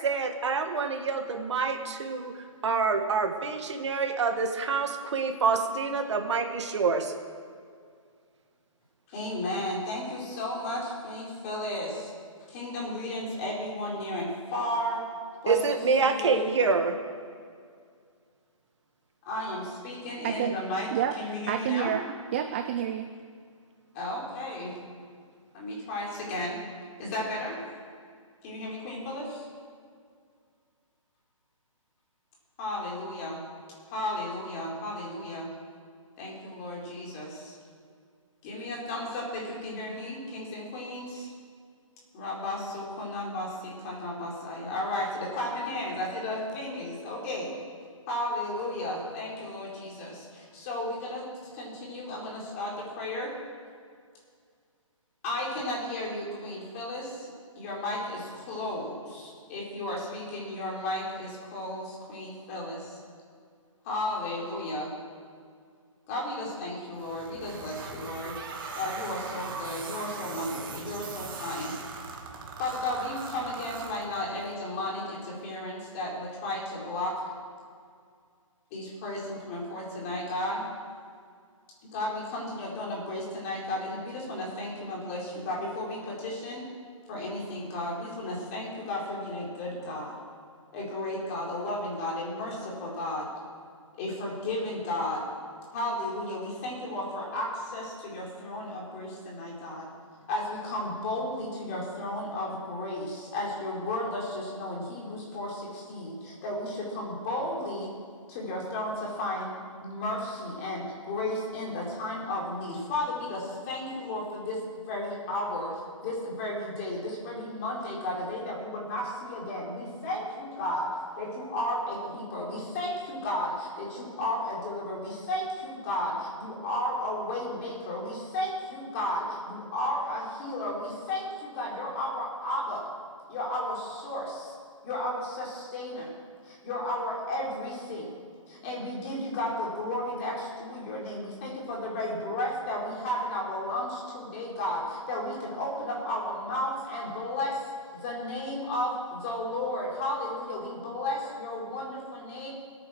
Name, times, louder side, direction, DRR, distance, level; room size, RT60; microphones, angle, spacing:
voice 1, 0.0-2.4 2.6-7.1 15.5-17.0, right 4 dB, 55° right, 5 dB, 1.9 m, -27 dB
voice 2, 9.1-12.1 12.5-15.0 15.4-16.5 19.3-20.9 21.2-21.9 23.9-24.7 25.5-26.6 27.0-27.6 28.4-29.4 32.6-33.4 33.9-35.5 36.2-37.5 38.4-41.3 42.1-47.5 48.1-51.2 51.5-53.3 55.2-57.3 57.6-63.0 63.8-64.9 66.1-68.3 68.7-71.7 72.6-77.1 78.7-80.6 81.9-86.6 87.1-90.1 90.7-93.3 94.0-95.2 95.7-99.9 100.3-107.9 108.3-109.5 109.8-114.6 114.8-115.7 116.0-120.9 121.2-132.8 133.3-134.5 134.8-136.1 136.4-138.1 138.5-147.6 147.9-152.5, left 1 dB, 25° left, -3 dB, 4.3 m, -33 dB
voice 3, 20.2-20.6 20.9-21.1 21.5-23.1, right 9 dB, 20° right, 7 dB, 0.5 m, -29 dB
sound 1, 67.0-74.5, right 4 dB, 40° right, 2.1 m, -40 dB
19.5 x 9.0 x 6.3 m, 2.1 s
hypercardioid pair, 160°, 18 cm